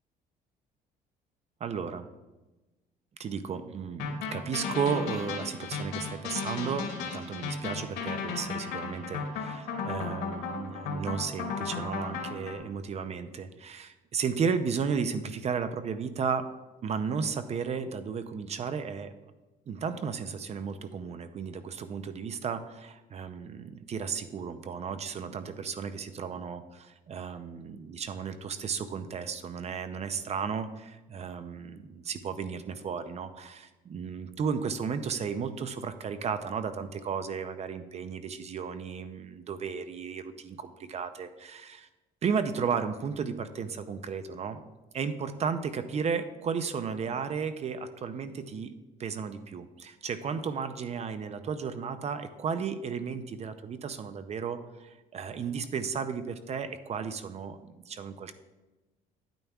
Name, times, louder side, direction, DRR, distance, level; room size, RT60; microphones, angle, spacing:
voice 1, 1.6-2.1 3.2-16.5 16.8-19.1 19.7-41.9 42.2-48.7 49.0-58.3, right 6 dB, 40° right, 11 dB, 0.5 m, -34 dB
sound 1, 4.0-12.6, left 5 dB, 90° left, 2.3 m, -35 dB
11.0 x 9.0 x 2.3 m, 1.1 s
cardioid pair, 110°, 17 cm